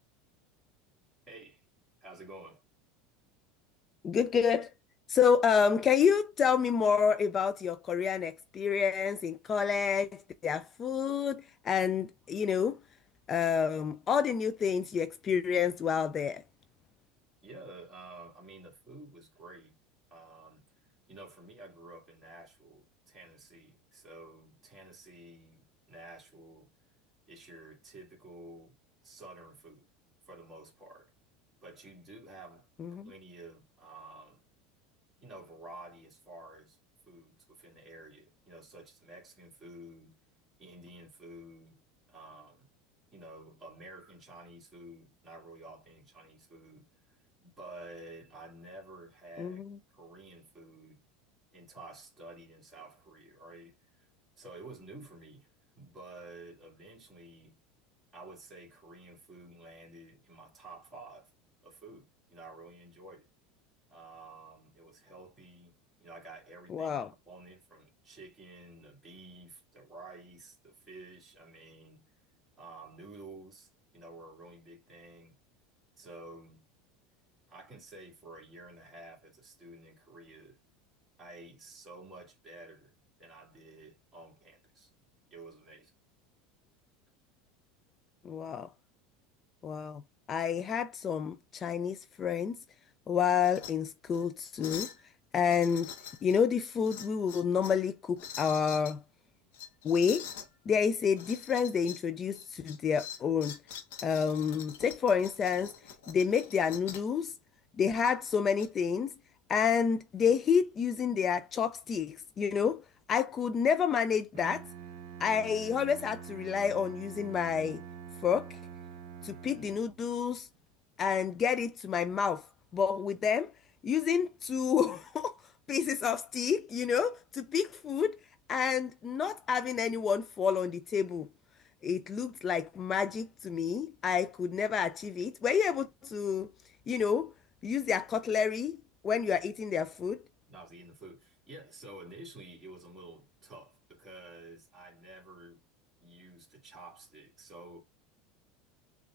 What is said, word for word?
Hey, how's it going? Good, good. So, um, can you tell me more about your Korean experience in college, their food, and you know, um, all the new things you experienced while there? Yeah, uh, I mean, the food was great. Um, you know, for me, I grew up in Nashville, Tennessee. So, Tennessee, Nashville, it's your typical Southern food for the most part. But you do have Hmm. plenty of, um, you know, variety as far as foods within the area, you know, such as Mexican food, Indian food, um, you know, American Chinese food, not really authentic Chinese food, but I never had Hmm. Korean food until I studied in South Korea, right? So it was new for me, but eventually I would say Korean food landed in my top five of food. You know, I really enjoyed it. Um, it was healthy. You know, I got everything I Wow. wanted from chicken, the beef, the rice, the fish. I mean, um, noodles, you know, were a really big thing. So I can say for a year and a half as a student in Korea, I ate so much better than I did on campus. It was amazing. Wow. Wow. I had some Chinese friends while in school too. And you know, the food we will normally cook our way, there is a difference they introduce to their own. Um, take for instance, they make their noodles, they had so many things, and they eat using their chopsticks, you know. I could never manage that. I always had to rely on using my fork to pick the noodles and get it to my mouth. But with them, using two pieces of stick, you know, to pick food and not having anyone fall on the table. It looked like magic to me. I could never achieve it. Were you able to, you know, use their cutlery when you are eating their food? And I was eating the food. Yeah, so initially it was a little tough because I never used the chopstick. So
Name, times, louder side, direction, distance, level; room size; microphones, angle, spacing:
voice 1, 1.3-1.6 2.0-2.6 17.4-19.8 20.1-26.7 27.3-28.7 29.0-29.9 30.3-31.1 31.6-32.7 33.0-34.4 35.2-36.8 37.1-40.2 40.6-41.8 42.1-42.7 43.1-49.6 49.9-51.0 51.5-54.1 54.4-57.6 58.1-61.3 61.6-63.3 63.9-65.7 66.0-72.0 72.6-75.4 76.0-76.6 77.5-80.6 81.2-82.9 83.2-84.9 85.3-85.9 113.2-113.3 140.5-145.6 146.0-147.8, right 2 dB, 15° right, 2.1 m, -51 dB
voice 2, 4.0-4.7 5.1-12.8 13.3-16.4 32.8-33.1 49.4-49.8 66.7-67.1 88.2-88.7 89.6-90.0 90.3-92.6 93.1-94.9 95.3-95.9 96.2-99.0 99.8-100.3 100.7-103.6 104.0-105.7 106.1-107.3 107.8-109.1 109.5-114.7 115.2-117.8 118.2-118.6 119.2-120.5 121.0-122.5 122.7-123.5 123.8-125.4 125.7-128.2 128.5-131.3 131.8-136.5 136.9-137.3 137.6-138.8 139.0-140.2, left 7 dB, 30° left, 0.3 m, -29 dB
sound 1, 93.3-93.7 94.1-94.2 94.6-95.0 95.4-96.4 96.8-97.8 98.2-98.9 99.5-100.5 101.1-102.0 102.3-107.1 108.0-108.7, left 8 dB, 85° left, 0.9 m, -45 dB
Bowed string instrument, 114.3-120.2, right 7 dB, 80° right, 0.7 m, -46 dB
6.6 x 2.4 x 2.4 m
supercardioid pair, 130°, 0 cm